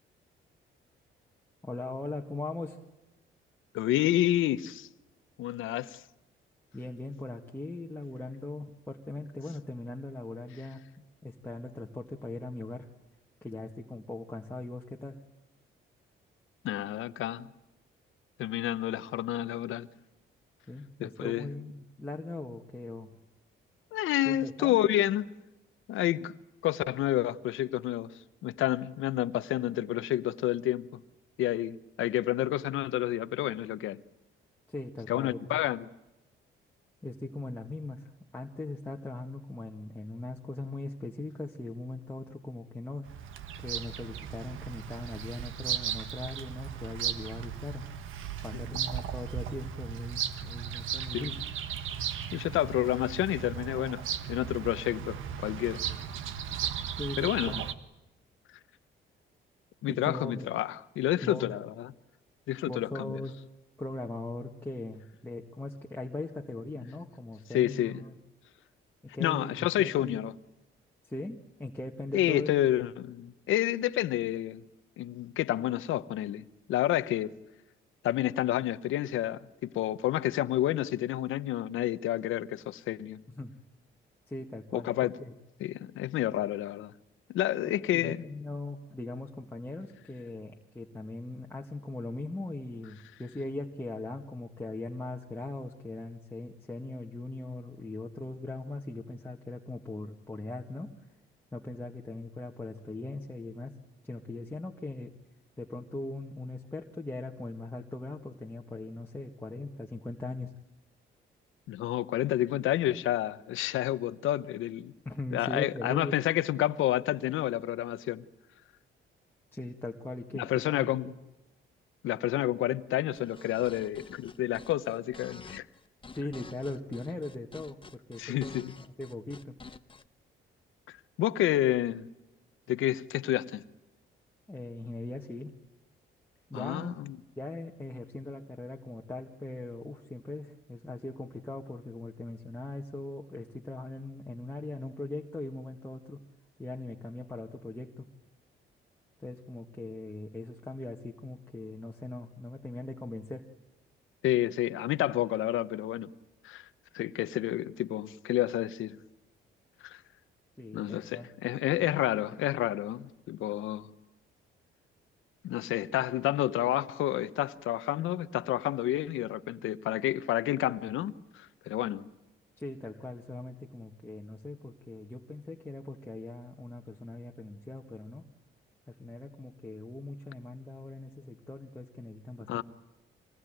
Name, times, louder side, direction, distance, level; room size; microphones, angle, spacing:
voice 1, 1.6-2.8 6.7-10.8 11.2-12.9 13.4-15.2 20.7-23.1 24.3-24.8 34.7-35.6 37.0-43.1 43.6-47.8 48.4-51.4 56.9-57.6 59.9-60.5 61.2-61.5 62.7-63.4 63.8-68.2 69.0-70.2 71.0-72.5 83.3-83.6 84.3-85.3 87.6-101.1 101.5-103.8 104.0-105.1 105.6-110.5 115.1-116.2 119.5-121.2 126.1-128.7 129.0-129.5 134.5-135.6 136.5-137.0 137.4-146.2 146.6-148.1 149.2-153.4 160.6-161.3 172.6-178.3 178.9-182.6, left 2 dB, 10° left, 2.0 m, -40 dB
voice 2, 3.7-4.9 5.4-6.0 16.6-17.5 18.4-19.9 21.0-21.4 23.9-25.3 25.9-26.3 26.6-28.1 28.4-30.9 31.4-34.0 35.1-35.8 51.1-51.3 52.3-55.8 57.2-57.5 59.8-61.6 62.5-63.1 67.5-68.0 69.2-70.3 72.1-74.6 75.0-77.3 78.0-83.2 84.7-85.1 85.6-86.9 87.3-88.2 111.7-114.9 115.3-118.2 120.3-121.1 122.0-125.6 128.2-128.7 130.9-132.1 132.7-133.6 136.5-137.1 154.2-156.1 156.4-156.7 156.9-159.0 159.8-160.0 160.7-163.9 165.4-172.1 182.5-182.6, left 13 dB, 85° left, 1.0 m, -29 dB
Bird vocalization bird call bird song, 43.0-57.7, right 8 dB, 80° right, 1.5 m, -36 dB
sound 1, 123.1-130.0, left 4 dB, 25° left, 1.1 m, -49 dB
26.0 x 19.5 x 9.2 m
cardioid pair, 90°, 20 cm